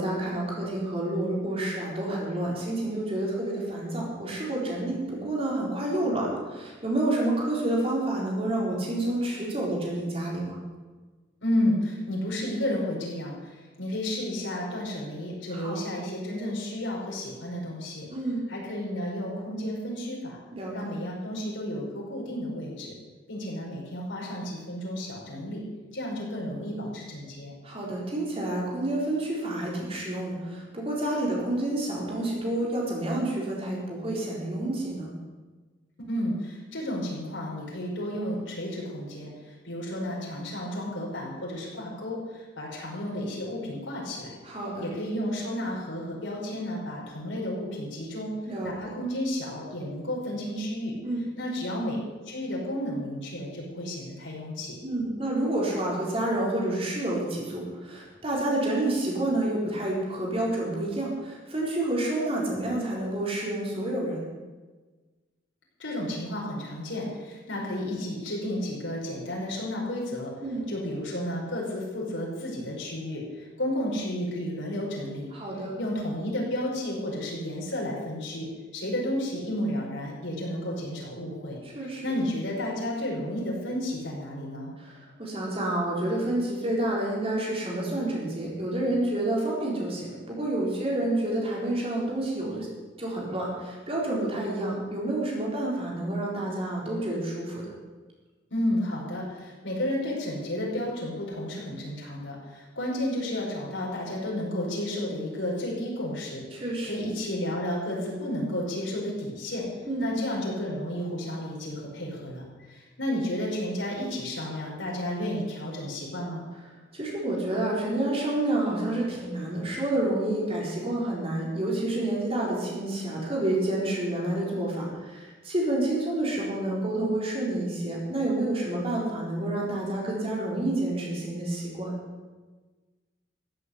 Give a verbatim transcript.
家看到客厅和卧卧室啊都很乱，心情就觉得特别的烦躁。我试过整理，不过呢，很快又乱了。有没有什么科学的方法能够让我轻松持久的整理家里吗？嗯，你不是一个人会这样，你可以试一下断舍离，只留下一好，些真正需要和喜欢的东西。嗯，还可以呢，用空间分区法，让每了解。样东西都有一个固定的位置，并且呢，每天花上几分钟小整理，这样就更容易保持整洁。好的，听起来空间分区法还挺实用的。不过家里的空间小，东西多，要怎么样区分才不会显得拥挤呢？嗯，这种情况你可以多用垂直空间，比如说呢，墙上装隔板或者是挂钩，把常用的一些物品挂起来。好的，也可以用收纳盒和标签呢，把同类的物品集中，哪怕了解。空间小，也能够分清区域。嗯那只要每个区域的功能明确，就不会显得太拥挤。嗯，那如果说啊，和家人或者是室友一起住，大家的整理习惯呢又不太和标准不一样，分区和收纳怎么样才能够适用所有人？这种情况很常见，那可以一起制定几个简单的收纳规则，嗯，就比如说呢，各自负责自己的区域，公共区域可以轮流整理，好的，用统一的标记或者是颜色来分区，谁的东西一目了然，也就能够减少误会。确实。那你觉得大家最容易的分歧在哪里呢？我想想啊，我觉得分歧最大的应该是什么算整洁。有的人觉得方便就行，不过有些人觉得台面上东西有的就很乱，标准不太一样。有没有什么办法能够让大家啊都觉得舒服的？嗯，好的。每个人对整洁的标准不同是很正常的，关键就是要找到大家都能够接受的一个最低共识，确实，可以一起聊聊各自不能够接受的底线，那嗯。这样就更容易互相理解和配合了。那你觉得全家一起商量，大家愿意调整习惯吗？其实我觉得啊，全家商量好像是挺难的，说的容易，改习惯很难。尤其是年纪大的亲戚啊，特别坚持原来的做法。气氛轻松的时候呢，沟通会顺利一些。那有没有什么办法能够让大家更加容易坚持新的习惯？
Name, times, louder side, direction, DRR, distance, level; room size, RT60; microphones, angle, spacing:
voice 1, 0.0-10.6 15.5-15.9 18.1-18.4 20.5-20.7 27.6-35.1 44.4-44.9 48.5-48.7 51.0-51.2 54.8-64.2 70.4-70.7 75.3-75.8 81.7-82.0 84.8-92.7 93.0-97.6 106.5-107.1 109.9-110.1 116.9-131.9, right 1 dB, 30° right, -4 dB, 4.2 m, -29 dB
voice 2, 11.4-18.1 18.5-20.4 20.7-22.9 23.3-25.6 25.9-27.5 36.0-39.3 39.6-44.3 44.8-48.3 48.6-50.9 51.4-52.0 52.3-54.7 65.8-70.3 70.7-75.3 75.8-78.5 78.7-84.8 98.5-106.4 106.8-109.7 110.0-116.5, left 1 dB, 85° left, -3 dB, 5.2 m, -32 dB
14.5 x 8.3 x 8.2 m, 1.3 s
head